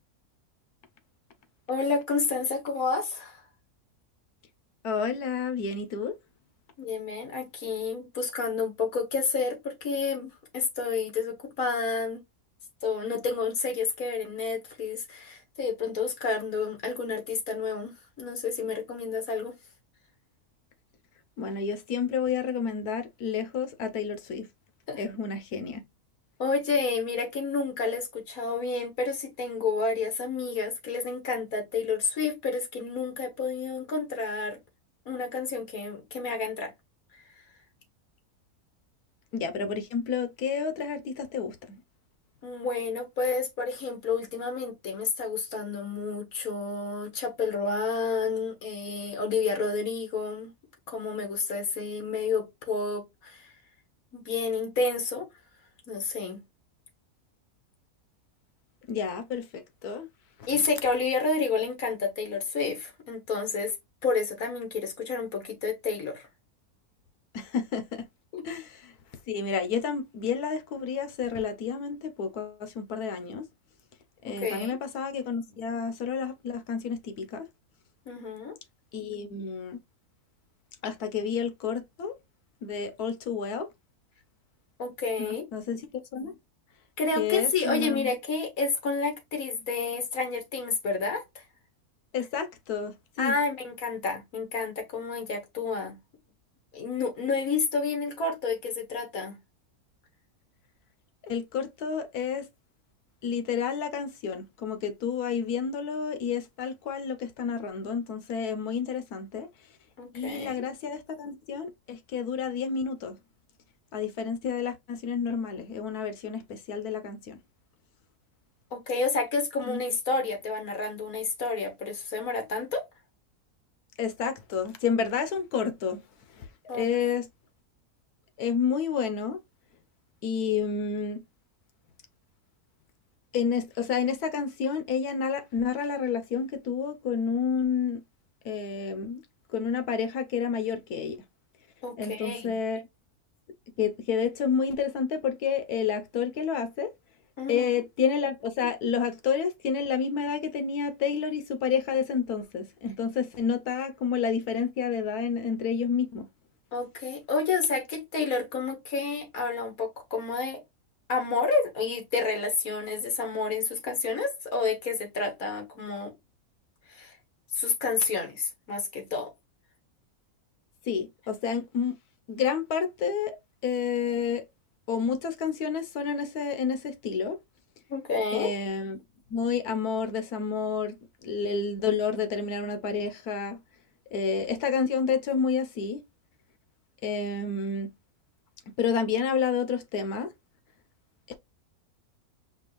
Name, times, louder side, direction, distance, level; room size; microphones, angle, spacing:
voice 1, 1.7-3.4 6.8-12.2 12.8-19.6 24.9-25.1 26.4-34.6 35.1-36.7 42.4-50.5 50.9-53.5 54.1-55.3 55.9-56.4 60.5-63.7 64.0-66.3 68.3-68.4 74.3-74.8 78.1-78.5 84.8-85.4 87.0-91.4 93.2-96.0 96.7-99.4 110.0-110.6 118.7-122.9 126.7-126.9 141.8-142.6 147.4-147.7 156.7-160.6 161.1-166.1 166.9-167.2 167.5-169.3 177.9-178.5, left 4 dB, 70° left, 1.7 m, -30 dB
voice 2, 4.8-6.1 21.4-24.5 25.0-25.8 39.3-41.8 58.9-60.1 60.4-60.5 67.3-68.1 68.4-68.7 69.3-73.5 74.2-77.4 78.9-79.8 80.8-82.1 82.6-83.7 85.2-86.4 87.2-88.1 92.1-93.4 101.2-102.5 103.2-109.5 110.1-113.2 113.9-117.4 119.7-119.8 124.0-126.0 126.4-126.5 126.7-127.3 128.4-129.4 130.2-131.2 133.3-138.0 138.4-139.2 139.5-141.2 142.0-142.8 143.8-146.9 147.5-156.3 170.9-172.0 172.3-173.4 173.6-174.4 174.9-177.4 178.3-179.0 179.3-180.9 181.2-183.6 184.1-186.0 187.0-187.9 188.8-190.3 191.3-191.4, left 6 dB, 90° left, 1.3 m, -30 dB
5.1 x 2.4 x 3.0 m
omnidirectional pair, 1.6 m